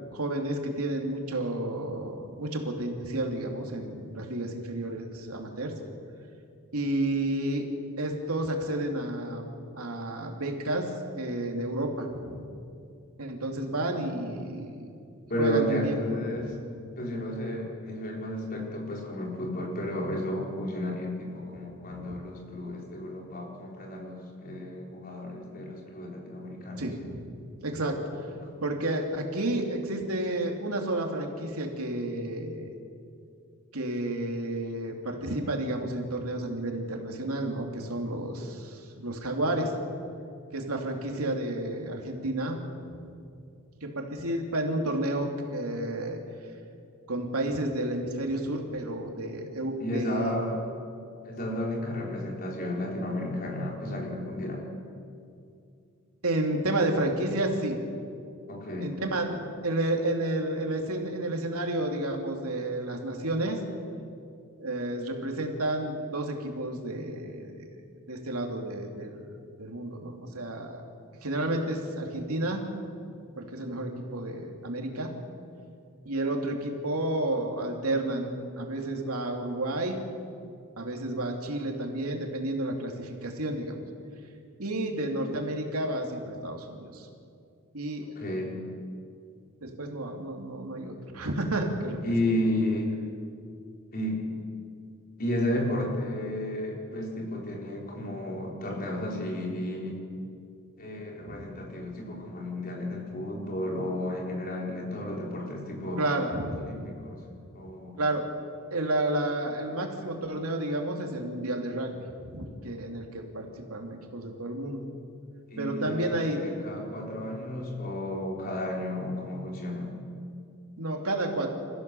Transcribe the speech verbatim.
jóvenes que tienen mucho, mucho potencial, digamos, en las ligas inferiores amateurs. Y estos acceden a, a becas en Europa. Entonces van y Pero juegan que un tiempo. entonces, pues yo no sé mucho el concepto, pues como en fútbol, pero eso funcionaría tipo como cuando los clubes de Europa compran a los eh, jugadores de los clubes Sí, latinoamericanos. exacto. Porque aquí existe una sola franquicia que, que participa, digamos, en torneos a nivel internacional, ¿no? Que son los, los Jaguares, que es la franquicia de Argentina, que participa en un torneo eh, con países del hemisferio sur, pero de, Eu- Y de esa, esa es la única representación latinoamericana pues a nivel mundial. en tema de franquicias, sí. Ok, En tema, en el, en el, en el escen- en el escenario, digamos, de las naciones, eh, representan dos equipos de, de este lado de- del, del mundo, ¿no? O sea, generalmente es Argentina, porque es el mejor equipo de América, y el otro equipo alternan. A veces va a Uruguay, a veces va a Chile también, dependiendo de la clasificación, digamos. Y de Norteamérica va siempre a Estados Unidos. Y ok. después no, no, no, no hay otro que represente. Y, y, y ese deporte, pues tipo, tiene como torneos así eh, representativos, tipo como el mundial en el fútbol o en general en todos los deportes, tipo Claro, Juegos Olímpicos. O... claro. El, la- la- el máximo torneo, digamos, es el Mundial de Rugby, que, en el que participan equipos de todo el mundo. Pero ¿Y eso también se hay, hace cada cuatro años o cada año? ¿Cómo funciona? no, cada cuatro.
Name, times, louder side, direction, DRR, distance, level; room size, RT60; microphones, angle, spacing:
voice 1, 0.1-5.7 6.7-7.6 8.0-9.4 9.8-10.9 11.2-12.4 13.2-14.9 15.4-16.0 21.8-22.2 26.8-27.3 27.6-28.0 28.6-32.8 33.7-39.7 40.5-42.6 43.8-46.2 47.1-50.4 56.2-57.8 58.8-59.4 59.6-63.6 64.6-67.7 68.1-69.2 69.6-70.8 71.2-72.6 73.4-75.1 76.0-80.0 80.8-83.8 84.6-87.1 87.7-88.1 89.6-92.0 101.2-101.5 106.0-106.7 108.0-108.2 108.7-114.8 115.6-116.4 120.8-121.5, right 1 dB, 85° right, 2 dB, 2.9 m, -31 dB
voice 2, 15.3-16.5 17.0-26.9 49.8-50.6 51.2-54.6 58.5-59.0 88.2-88.6 92.0-93.0 93.9-94.2 95.2-100.0 100.8-107.2 107.5-108.0 115.5-120.0, left 1 dB, 45° left, -1 dB, 4.5 m, -32 dB
28.5 x 15.0 x 7.0 m, 2.4 s
head